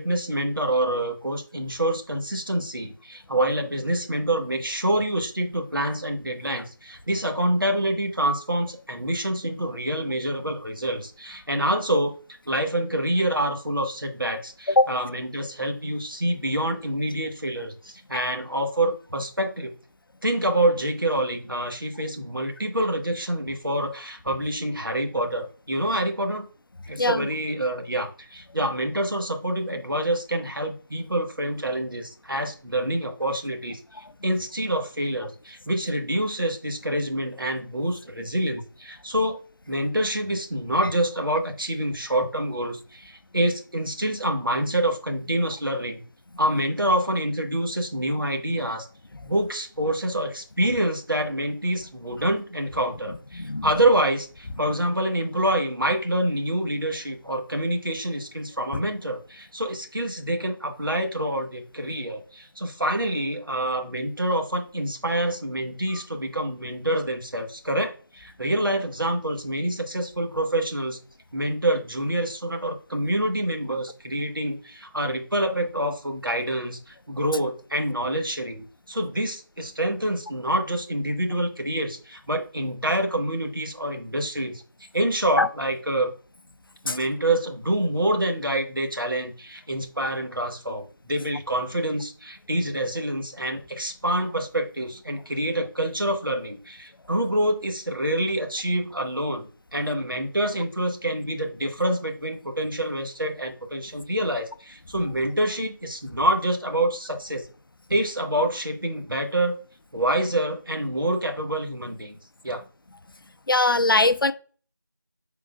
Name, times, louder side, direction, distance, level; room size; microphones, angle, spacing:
voice 1, 0.0-12.2 12.5-19.7 20.2-26.4 26.9-33.8 34.2-39.4 39.7-46.0 46.4-48.9 49.2-71.0 71.3-84.6 84.9-86.1 86.8-99.5 99.7-107.4 107.9-109.6 109.9-112.2 112.4-112.6, right 1 dB, 75° right, 1.2 m, -26 dB
voice 2, 53.4-53.7 85.4-85.5 86.9-87.0 113.5-114.3, left 2 dB, 80° left, 0.4 m, -20 dB
5.8 x 3.7 x 2.3 m
figure-of-eight pair, 175°, 11 cm